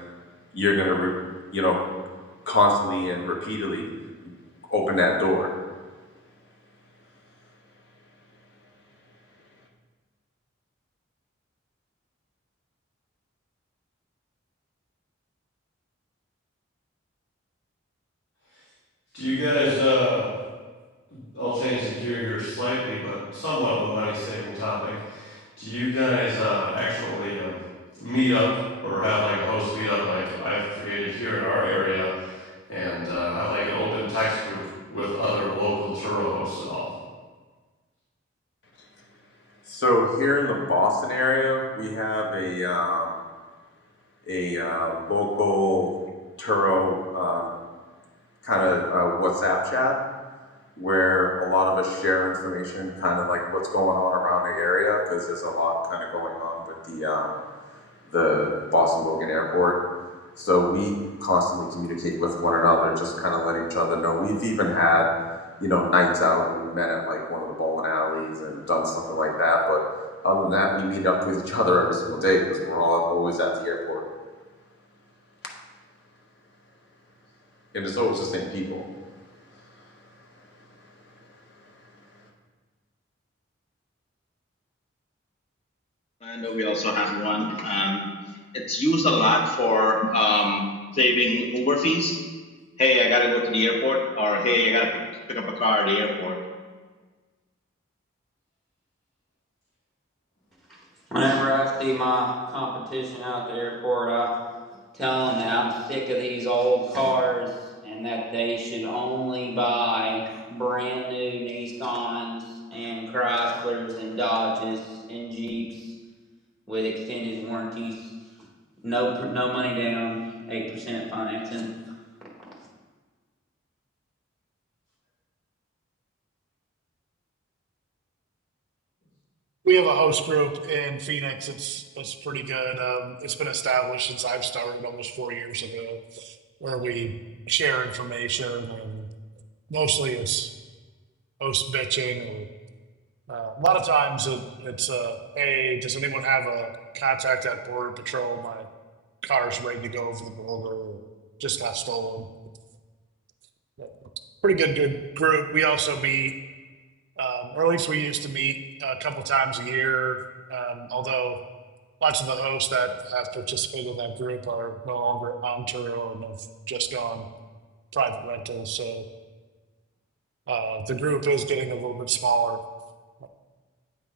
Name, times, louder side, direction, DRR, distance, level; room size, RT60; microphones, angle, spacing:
voice 1, 0.5-1.8 2.5-3.8 4.7-5.5 39.7-43.2 44.3-45.9 46.4-47.5 48.4-50.0 50.8-57.3 58.1-59.7 60.4-60.9 61.2-65.1 65.6-69.8 70.2-74.0 77.7-78.8, left 2 dB, 55° left, 0 dB, 0.9 m, -24 dB
voice 2, 19.1-20.3 21.1-27.6 28.0-34.6 34.9-36.9, left 1 dB, 80° left, -10 dB, 1.6 m, -26 dB
voice 3, 86.2-88.1 88.5-90.6 90.9-92.2 92.8-94.9 95.3-96.3, left 1 dB, 30° left, 1 dB, 0.7 m, -23 dB
voice 4, 101.1-104.4 104.9-115.9 116.7-118.1 118.8-120.2 120.5-121.7, right 1 dB, ahead, -3 dB, 1.0 m, -27 dB
voice 5, 129.6-136.4 136.6-137.1 137.5-139.1 139.7-140.5 141.4-142.5 143.3-148.7 149.2-151.0 151.4-152.3 153.8-153.9 154.4-156.3 157.2-160.2 160.5-161.4 162.0-166.4 166.7-167.3 167.9-169.0 170.5-172.6 173.2-173.3, right 6 dB, 60° right, 9 dB, 0.3 m, -26 dB
8.5 x 3.8 x 3.5 m, 1.4 s
head